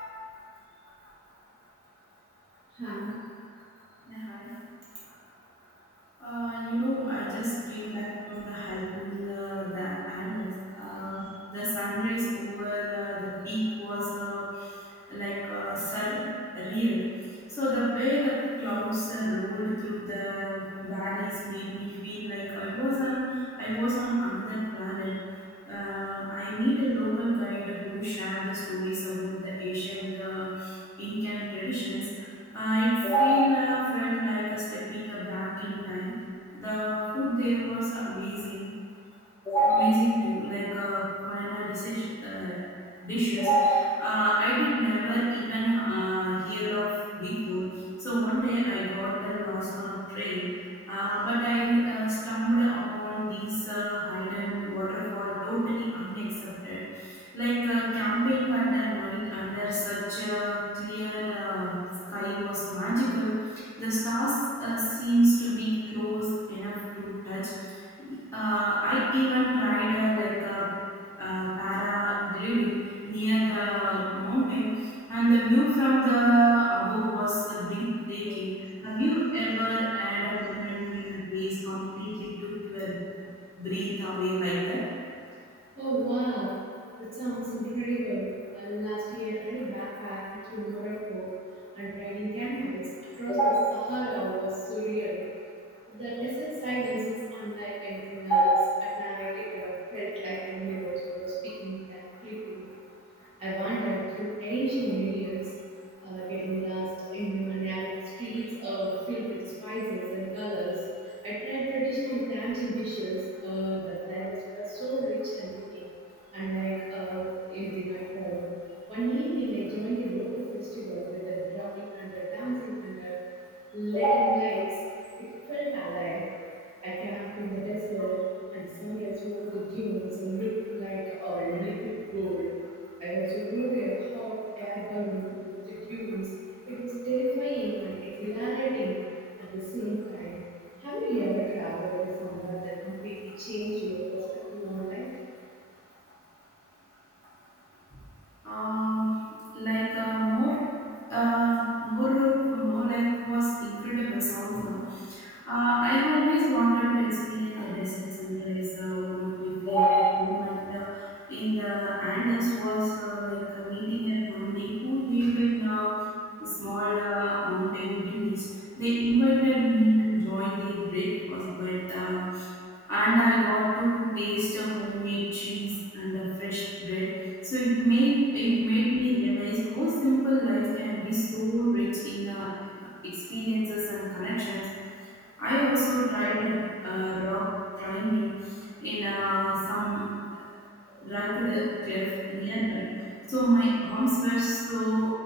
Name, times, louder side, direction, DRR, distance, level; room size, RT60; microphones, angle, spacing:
voice 1, 2.8-3.2 25.0-25.2 78.3-78.4 80.6-80.7 85.8-86.6 87.1-91.3 91.8-92.8 93.2-93.4 93.9-95.2 95.9-98.5 99.0-101.3 101.6-102.0 102.2-102.7 103.4-105.5 106.0-110.8 111.2-115.8 116.3-118.5 118.9-123.1 123.7-124.7 125.5-126.3 126.8-128.2 128.5-132.5 133.0-136.3 136.7-139.0 139.4-140.4 140.8-144.2 144.5-145.0, right 1 dB, 30° right, -11 dB, 0.7 m, -32 dB
voice 2, 4.1-4.5 6.2-10.5 10.8-14.7 15.1-16.2 16.5-17.0 17.5-25.1 25.7-32.3 32.5-36.1 36.5-38.7 39.4-42.5 43.0-46.9 47.2-47.7 48.0-50.4 50.9-61.7 62.1-67.5 68.0-70.7 71.2-78.5 78.8-83.3 83.6-84.8 93.3-93.7 98.3-98.6 123.9-124.3 148.4-149.1 149.5-150.6 151.1-165.9 166.4-168.4 168.8-172.5 172.9-177.0 177.4-182.5 182.7-184.7 185.4-187.5 187.8-190.0 190.3-190.4 190.9-192.9 193.3-195.1, right 1 dB, 15° left, -12 dB, 0.8 m, -28 dB
2.5 x 2.4 x 2.7 m, 2.2 s
head